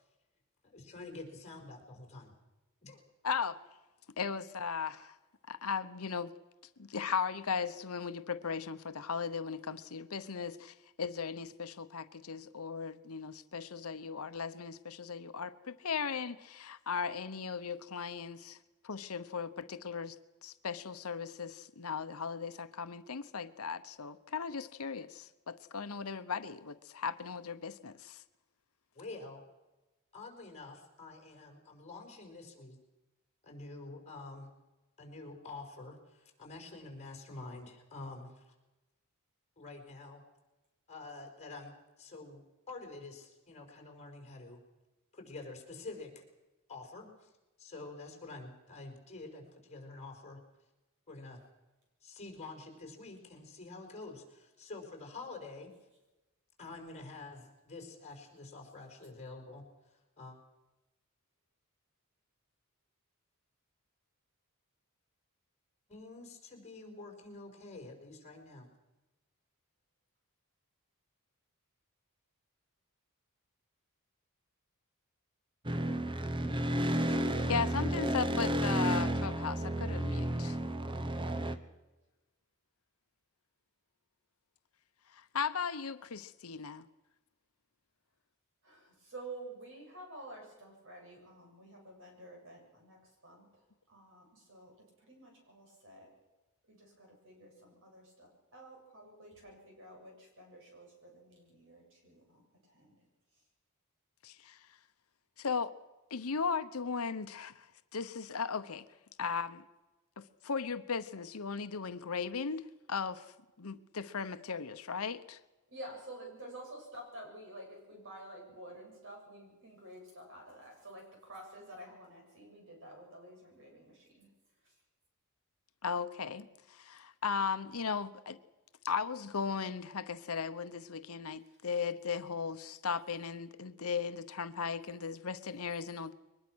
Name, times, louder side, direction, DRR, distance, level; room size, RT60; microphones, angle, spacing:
voice 1, 0.7-2.3 2.8-3.0 28.9-29.4 30.1-32.8 33.4-34.5 35.0-38.5 39.6-40.2 40.9-42.4 42.7-44.6 45.1-46.2 46.7-47.3 47.6-50.4 51.1-51.4 52.0-55.7 56.6-59.6 60.2-60.3 65.9-68.7, left 3 dB, 30° left, 2 dB, 4.9 m, -47 dB
voice 2, 3.2-3.6 4.2-5.2 5.5-6.3 6.8-18.6 18.8-20.2 20.4-28.2 77.5-80.6 85.1-86.9 104.2-104.6 105.4-105.7 106.1-107.7 107.9-108.9 109.2-109.6 110.2-113.3 113.6-115.4 125.8-128.4 128.8-136.1, left 5 dB, 70° left, 11 dB, 0.9 m, -37 dB
sound 1, 75.6-81.6, right 1 dB, 20° right, 1.1 m, -32 dB
voice 3, 88.6-93.4 93.9-94.7 95.1-96.1 96.7-103.0 115.7-124.3, right 1 dB, 60° right, 1 dB, 7.7 m, -50 dB
23.0 x 20.0 x 6.3 m, 1.1 s
head